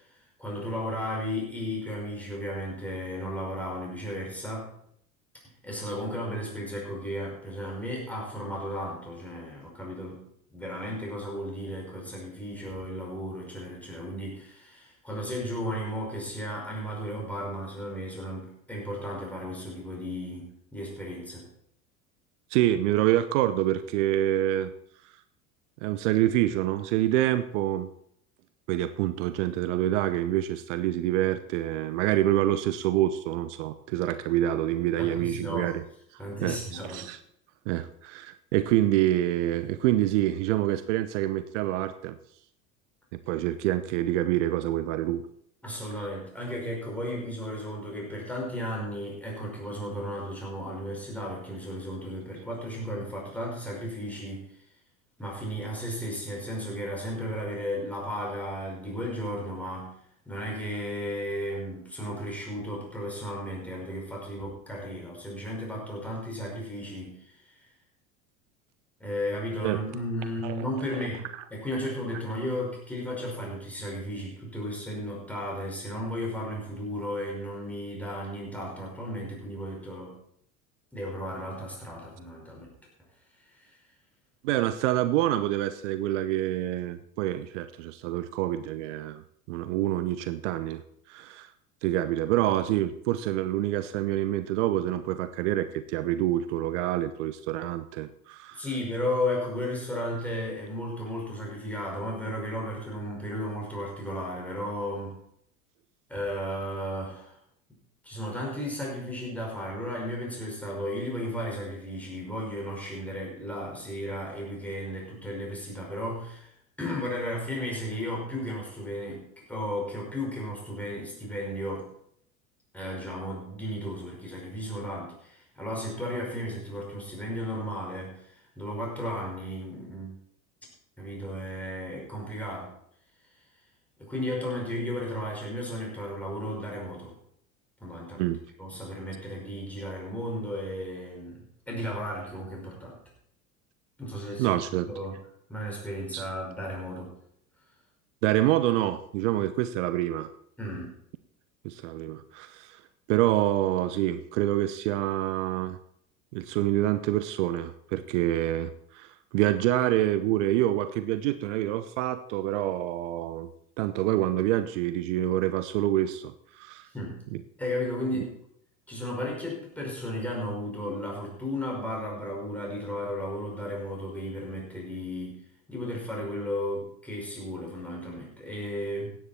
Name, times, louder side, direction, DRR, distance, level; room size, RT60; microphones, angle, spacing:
voice 1, 0.0-4.7 5.6-10.3 10.5-21.5 34.7-35.7 36.2-37.0 45.6-54.6 55.2-59.9 60.3-67.5 69.0-71.2 71.5-80.2 80.9-82.7 83.5-83.8 98.6-105.2 106.1-107.4 108.0-116.5 116.8-121.9 122.7-130.2 131.0-132.7 134.0-137.2 137.8-138.3 138.6-143.0 144.0-145.2 145.5-147.1 150.6-150.9 166.9-167.2 167.6-168.3 168.9-175.4 175.7-179.2, equal, 5° left, -3 dB, 5.3 m, -34 dB
voice 2, 22.5-24.7 25.8-27.9 28.7-35.8 36.1-36.6 36.9-37.2 37.7-42.2 43.1-45.3 69.6-69.8 70.4-70.6 70.9-71.1 84.4-89.2 89.5-90.8 91.1-91.5 91.8-98.6 138.2-138.4 144.4-144.9 146.1-146.3 148.2-150.3 151.6-152.8 153.1-155.8 156.3-163.5 163.8-166.9 167.3-167.4, right 14 dB, 60° right, 12 dB, 0.8 m, -27 dB
16.0 x 9.9 x 4.4 m, 0.69 s
figure-of-eight pair, 75°, 41 cm